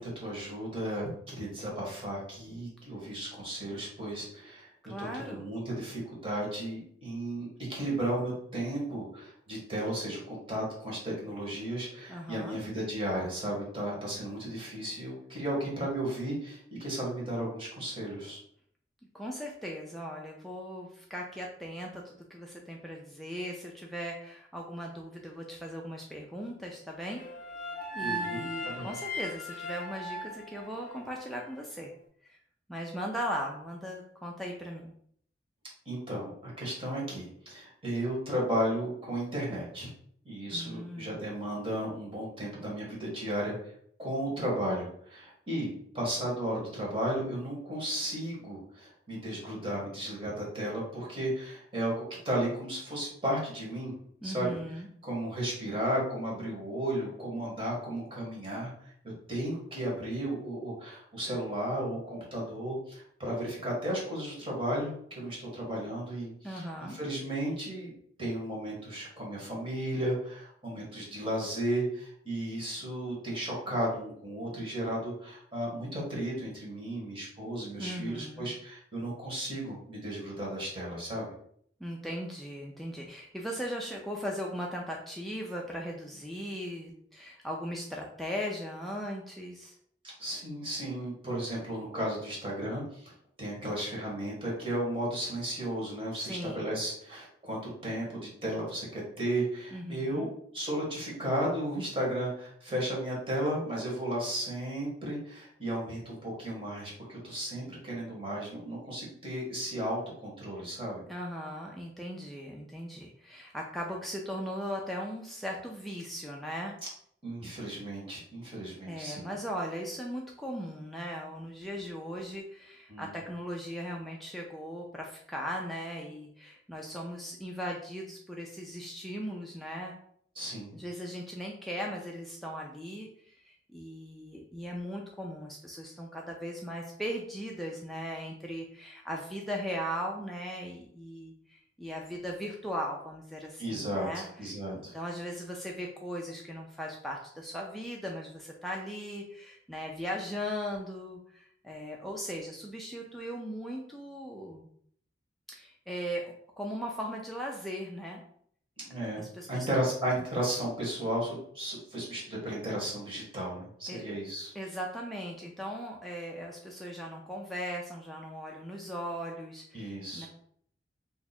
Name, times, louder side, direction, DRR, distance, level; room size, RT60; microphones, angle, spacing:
voice 1, 0.0-4.7 5.0-18.4 28.0-28.9 35.8-39.9 40.2-43.7 44.0-53.9 54.2-54.6 55.0-67.9 68.2-81.3 90.2-93.1 93.4-100.3 100.5-111.0 117.2-119.3 122.9-123.2 130.3-130.8 143.6-145.0 158.8-159.2 159.5-164.5 169.7-170.3, right 1 dB, 30° right, -4 dB, 1.3 m, -34 dB
voice 2, 4.9-5.5 12.1-12.6 19.1-27.2 27.9-31.9 32.3-32.4 32.7-34.9 40.5-41.1 54.2-54.9 66.4-67.0 77.8-78.5 81.8-89.7 96.1-96.7 99.7-100.3 111.1-116.7 118.9-129.9 130.7-154.6 155.5-158.2 159.0-159.7 163.9-164.0 164.6-170.3, equal, ahead, -2 dB, 0.3 m, -38 dB
sound 1, 27.2-31.4, equal, 50° left, 0.7 m, -38 dB
2.8 x 2.3 x 4.0 m, 0.64 s
head